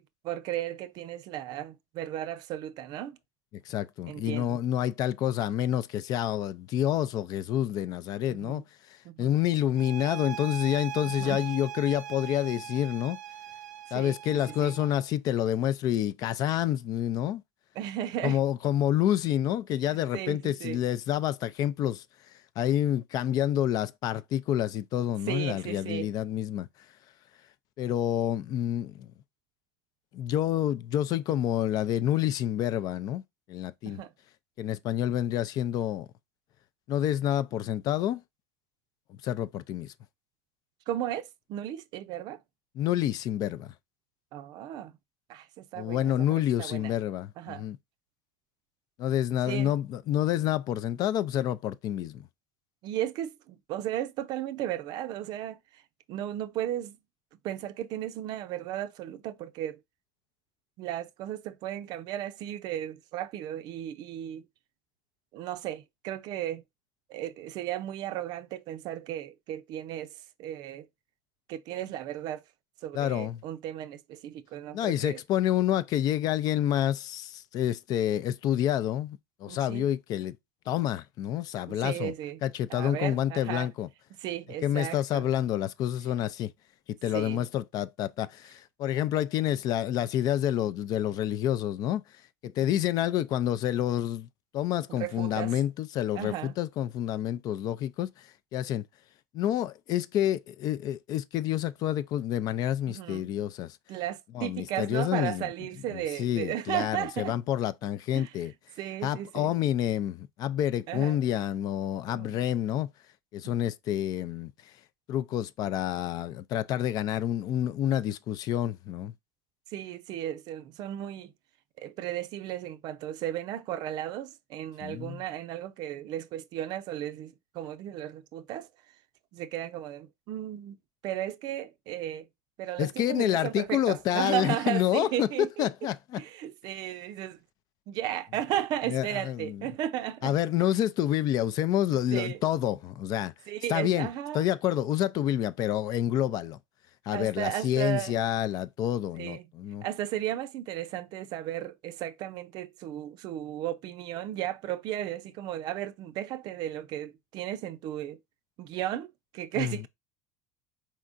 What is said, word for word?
por creer que tienes la verdad absoluta, ¿no? Exacto. Y no, Entiendo. no hay tal cosa, a menos que sea o Dios o Jesús de Nazaret, ¿no? Ujú, Un iluminado, entonces ya, entonces ya ujú. yo creo ya podría decir, ¿no? Sabes Sí, que las sí, cosas sí. son así, te lo demuestro y Kazam, ¿no? Como, como Lucy, ¿no? Que ya de Sí, sí, repente si sí. les daba hasta ejemplos ahí cambiando las partículas y todo, ¿no? En Sí, la sí, sí. realidad misma. Pero mm, yo, yo soy como la de nullis in verba, ¿no? En latín, Ajá. que en español vendría siendo no des nada por sentado, observa por ti mismo. ¿Cómo es? ¿Nulis el verba? Nullis in verba. Ah, ah, esa está O buena, bueno, esa frase está nullius in buena. verba. Ajá. Ujú. No des nada, no, Sí, no des nada por sentado, observa por ti mismo. y es que es, o sea, es totalmente verdad, o sea, no, no puedes pensar que tienes una verdad absoluta porque las cosas te pueden cambiar así de rápido y, y no sé, creo que eh, sería muy arrogante pensar que, que tienes, eh, que tienes la verdad sobre Claro. un tema en específico, ¿no? No, y se Porque expone uno a que llegue alguien más, este, estudiado o sabio sí, y que le toma, ¿no? sí, Sablazo, sí. A cachetadón con ver, guante ajá. blanco. Sí, ¿De qué me estás exacto. hablando? Las cosas son así y te lo Sí. demuestro, ta, ta, ta. Por ejemplo, ahí tienes la- las ideas de los, de los religiosos, ¿no? Que te dicen algo y cuando se los tomas con Refutas. fundamentos, se los Ajá. refutas con fundamentos lógicos, ¿qué hacen? No, es que, eh, eh, es que Dios actúa de, co- de maneras Ujú. misteriosas. Las No, típicas, ¿no? misteriosas, Para salirse mis- de, sí, de... claro, se van por la tangente. Sí, sí, Ab sí. hominem, ab Ajá. verecundiam o ab Ujú. rem, ¿no? Que son este mm, trucos para tratar de ganar un- un- una discusión, ¿no? Sí, sí, es, eh, son muy eh, predecibles en cuanto se ven acorralados en Sí. alguna, en algo que les cuestionas o les, dis- como dices, les refutas, se quedan como de, "Mm, pero es que, eh, pero los Es que tiempos en de el Dios son artículo perfectos". tal, ¿no? Sí, sí, dices, ya, Ya, espérate. a ver, no uses tu Biblia, usemos lo- lo- Sí, todo. O sea, sí, está es, bien, estoy ajá, de acuerdo, usa tu Biblia, pero englóbalo. A ver, la hasta, hasta, ciencia, la todo, no, sí, no. hasta sería más interesante saber exactamente su, su opinión ya propia, de así como, de, a ver, déjate de lo que tienes en tu eh, guión, que casi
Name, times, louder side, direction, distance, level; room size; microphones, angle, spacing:
voice 1, 0.0-3.2 4.1-4.6 8.3-8.6 9.0-9.3 11.1-11.4 13.9-14.8 17.8-18.4 19.7-20.8 25.3-26.1 33.8-34.1 40.9-42.4 44.3-44.9 45.3-46.9 47.4-47.7 49.5-49.7 52.8-55.8 56.1-57.0 57.4-59.8 60.8-64.5 65.3-66.6 67.1-70.1 70.4-70.9 71.5-72.4 72.8-75.2 79.5-79.9 81.7-82.4 82.7-83.7 84.2-85.3 87.1-87.4 94.9-95.6 96.1-96.6 102.9-103.3 103.9-107.4 108.1-108.3 108.8-109.5 110.9-111.2 112.1-112.4 113.4-113.6 119.7-121.3 121.8-128.7 129.3-130.8 131.0-132.3 132.6-135.7 136.2-137.4 137.9-140.3 142.1-142.4 143.5-144.5 147.1-148.2 149.2-149.4 149.8-158.2 158.6-159.9, right 12 dB, 55° right, 0.5 m, -35 dB
voice 2, 3.6-8.6 9.2-13.2 13.9-17.4 18.2-22.0 22.6-26.7 27.8-29.1 30.1-33.2 33.5-34.0 34.6-36.1 36.9-38.2 39.1-39.9 42.8-43.7 45.8-47.8 49.0-52.3 72.9-73.4 74.7-80.4 80.7-82.1 82.4-83.9 84.6-86.5 87.0-92.0 92.4-94.3 94.5-98.3 98.5-98.8 99.3-103.8 104.3-105.5 105.9-108.5 109.0-112.9 113.3-114.5 115.1-119.1 124.8-125.2 132.8-136.2 138.9-139.6 140.2-143.3 143.7-144.1 144.3-146.6 147.1-149.8 159.6-159.8, left 11 dB, 50° left, 0.4 m, -28 dB
sound 1, 9.8-15.0, right 11 dB, 90° right, 0.8 m, -40 dB
4.4 x 3.6 x 2.5 m
supercardioid pair, 105°, 8 cm